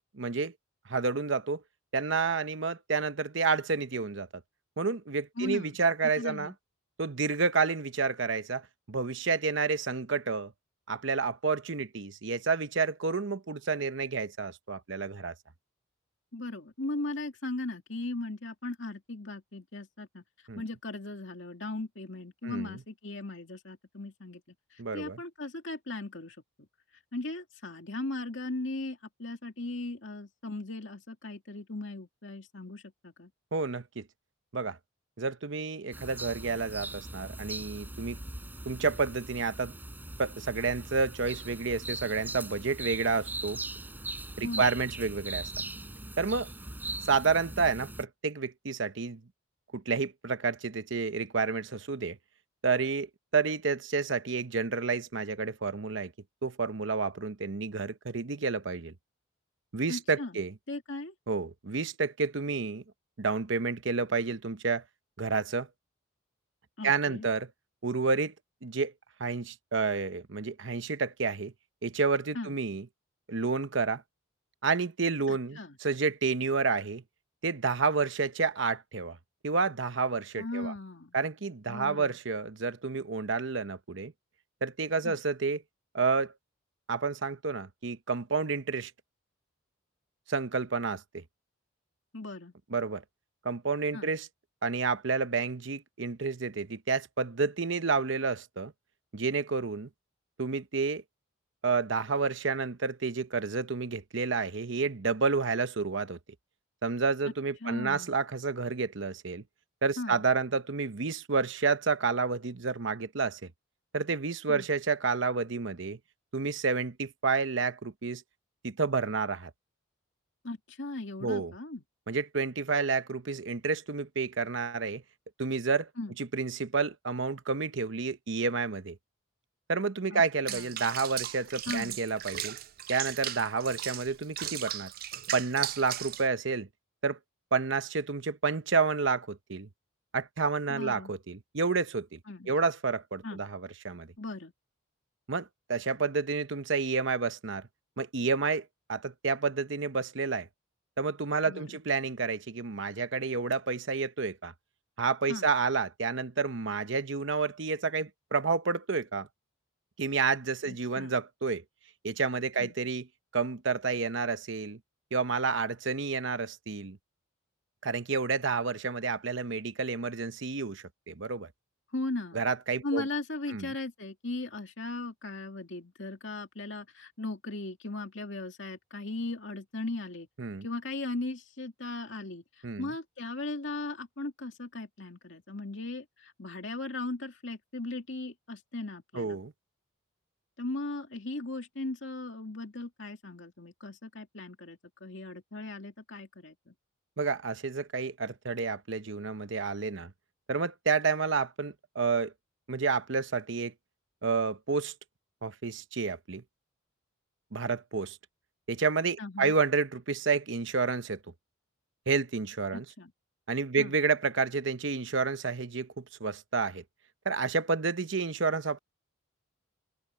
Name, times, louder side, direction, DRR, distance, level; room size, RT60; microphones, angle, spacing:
voice 1, 0.1-0.5 0.9-1.6 1.9-4.3 4.8-6.5 7.0-10.5 10.9-15.3 20.5-20.6 22.4-22.8 24.8-25.2 33.5-34.0 34.5-34.8 35.2-38.2 38.7-39.7 40.2-43.6 44.4-45.5 46.2-46.5 47.1-49.2 49.7-52.2 52.6-56.1 56.4-58.9 59.7-60.5 61.3-62.8 63.2-64.8 65.2-65.7 66.8-67.5 67.8-68.3 68.6-68.9 69.2-71.5 71.8-72.8 73.3-74.0 74.6-77.0 77.4-79.2 79.4-80.7 81.1-84.1 84.6-85.6 85.9-86.3 86.9-88.9 90.3-91.2 92.7-93.0 93.4-94.3 94.6-98.7 99.1-99.9 100.4-101.0 101.6-106.2 106.8-109.4 109.8-113.4 113.9-116.0 116.3-118.2 118.6-119.5 121.2-121.5 122.1-125.0 125.4-125.9 126.2-129.0 129.7-132.6 132.9-134.9 135.3-136.7 137.0-137.2 137.5-139.7 140.1-142.2 142.5-144.1 145.3-147.6 148.0-150.5 151.0-154.5 155.0-159.3 160.0-161.6 162.0-163.1 163.3-164.8 165.1-167.0 167.8-171.5 172.3-173.1 173.5-173.7 180.4-180.7 182.6-182.9 189.1-189.5 197.2-200.1 200.5-202.3 202.7-203.7 204.2-204.9 205.4-206.4 207.5-208.2 208.7-211.2 212.1-212.8 213.5-216.8 217.2-218.8, right 4 dB, 60° right, 0.9 m, -29 dB
voice 2, 5.4-5.8 6.2-6.5 16.3-20.2 20.6-24.4 24.7-26.7 27.1-33.3 44.4-44.7 59.9-60.4 60.7-61.1 66.8-67.3 72.3-72.6 75.3-75.8 80.4-81.2 81.7-82.2 85.0-85.2 92.1-92.5 93.9-94.1 107.6-108.1 110.0-110.2 114.5-114.7 120.4-121.8 126.0-126.1 130.1-130.2 130.5-130.8 131.7-132.0 140.7-141.1 142.3-142.6 143.2-143.4 144.2-144.5 151.5-151.8 155.3-155.5 160.6-161.2 162.6-162.7 171.9-172.4 172.8-180.3 180.6-189.4 190.6-196.7 209.2-209.5 212.7-213.1 213.8-214.0, left 2 dB, 60° left, 2.6 m, -38 dB
sound 1, 35.9-48.0, right 2 dB, 10° right, 4.2 m, -40 dB
Water / Bathtub (filling or washing), 130.5-136.3, right 12 dB, 45° right, 0.4 m, -37 dB
open air
head